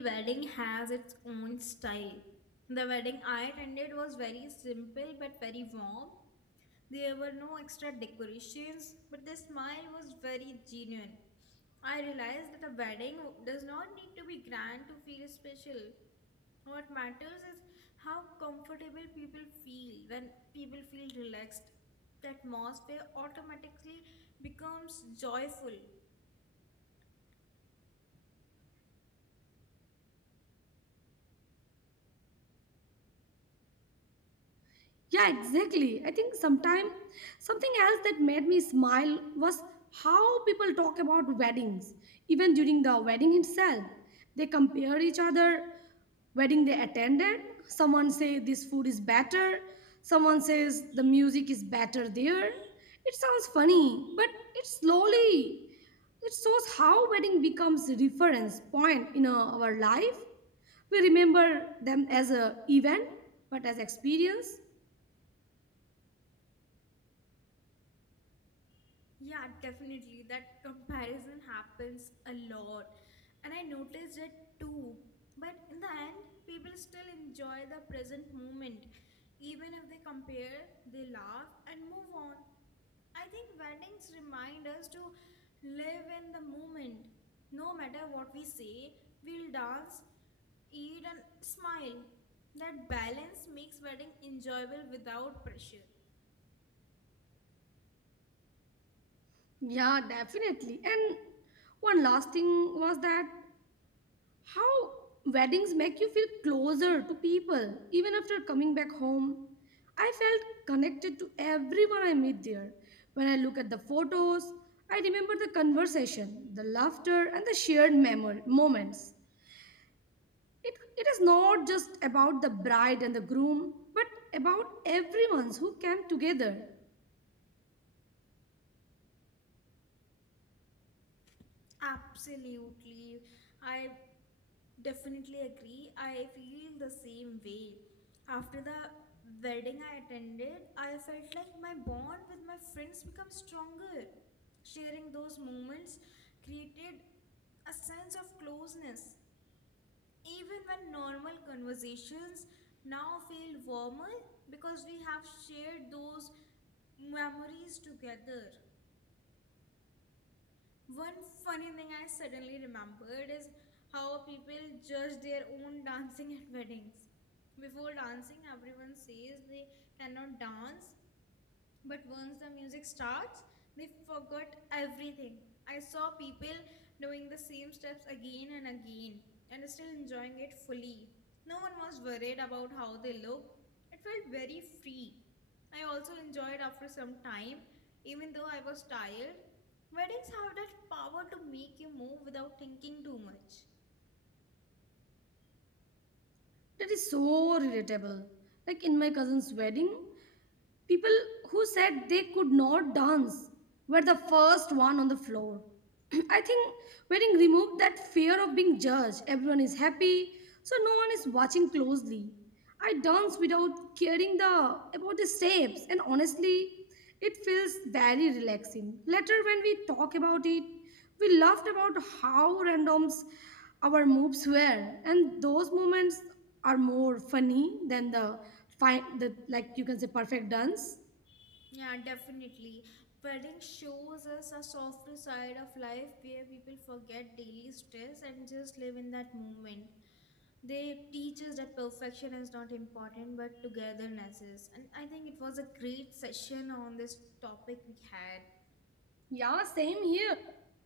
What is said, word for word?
Wedding has its own style. The wedding I attended was very simple but very warm. There were no extra decorations, but the smile was very genuine. I realized that a wedding does not need to be grand to feel special. What matters is how comfortable people feel when people feel relaxed. The atmosphere automatically becomes joyful. Yeah, exactly. I think sometime something else that made me smile was how people talk about weddings, even during the wedding itself. They compare each other wedding they attended. Someone say this food is better. Someone says the music is better there. It sounds funny, but it slowly it shows how wedding becomes a reference point in uh, our life. We remember them as a event, but as experience. Yeah, definitely. That comparison happens a lot. And I noticed it too. But in the end, people still enjoy the present moment. Even if they compare, they laugh and move on. I think weddings remind us to live in the moment. No matter what we say, we'll dance, eat, and smile. That balance makes wedding enjoyable without pressure. Yeah, definitely. And one last thing was that how weddings make you feel closer to people even after coming back home. I felt connected to everyone I meet there. When I look at the photos, I remember the conversation, the laughter, and the shared memor- moments. It, it is not just about the bride and the groom, but about everyone who came together. Absolutely. I definitely agree. I feel the same way. After the wedding I attended, I felt like my bond with my friends become stronger. Sharing those moments created a sense of closeness. Even when normal conversations now feel warmer because we have shared those memories together. One funny thing I suddenly remembered is how people judge their own dancing at weddings. Before dancing, everyone says they cannot dance, but once the music starts, they forgot everything. I saw people doing the same steps again and again and still enjoying it fully. No one was worried about how they looked. It felt very free. I also enjoyed after some time, even though I was tired. Weddings have that power to make you move without thinking too much. That is so relatable. Like in my cousin's wedding, people who said they could not dance were the first one on the floor. I think wedding removed that fear of being judged. Everyone is happy, so no one is watching closely. I dance without caring the about the steps, and honestly, it feels very relaxing. Later, when we talk about it, we laughed about how randoms our moves were, and those moments are more funny than the fine, the like you can say perfect dance. Yeah, definitely. Wedding shows us a softer side of life where people forget daily stress and just live in that moment. They teach us that perfection is not important, but togetherness is. And I think it was a great session on this topic we had. Yeah, same here.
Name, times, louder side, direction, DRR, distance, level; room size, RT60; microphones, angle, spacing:
voice 1, 0.0-2.2 2.7-6.1 6.9-11.2 11.5-11.6 11.8-15.9 16.7-21.6 22.2-25.9 69.2-74.3 74.6-75.0 75.4-82.4 83.1-87.0 87.5-88.9 89.2-90.0 90.7-92.1 92.5-95.9 131.8-134.0 134.8-137.8 138.3-144.1 144.6-147.0 147.7-149.0 150.2-156.3 157.0-158.5 160.9-163.5 163.9-166.9 167.6-169.6 170.0-170.8 171.8-173.3 173.8-175.4 175.7-179.2 179.5-181.1 181.5-183.4 184.0-185.1 185.7-187.6 188.0-189.4 189.9-193.6 229.5-229.6 231.3-240.3 240.6-247.2 247.4-248.4, left 2 dB, 70° left, 8 dB, 2.5 m, -44 dB
voice 2, 35.1-39.6 39.9-41.8 42.3-43.9 44.4-45.6 46.3-49.6 50.1-52.6 53.0-54.3 54.6-55.6 56.2-60.1 60.9-63.1 63.5-64.4 99.6-101.2 101.8-103.3 104.5-104.9 105.2-109.4 110.0-110.4 110.7-112.7 113.2-114.4 114.9-118.9 120.6-120.7 121.0-124.1 124.3-126.7 196.8-198.3 198.7-200.0 200.9-203.3 203.9-205.6 206.1-206.7 207.1-210.3 210.7-212.3 212.8-216.7 217.2-220.6 221.2-223.1 223.5-223.6 223.8-226.1 226.6-228.4 228.8-230.8 249.3-250.3, right 3 dB, 55° right, 14 dB, 1.3 m, -28 dB
28.5 x 18.5 x 9.6 m, 0.76 s
head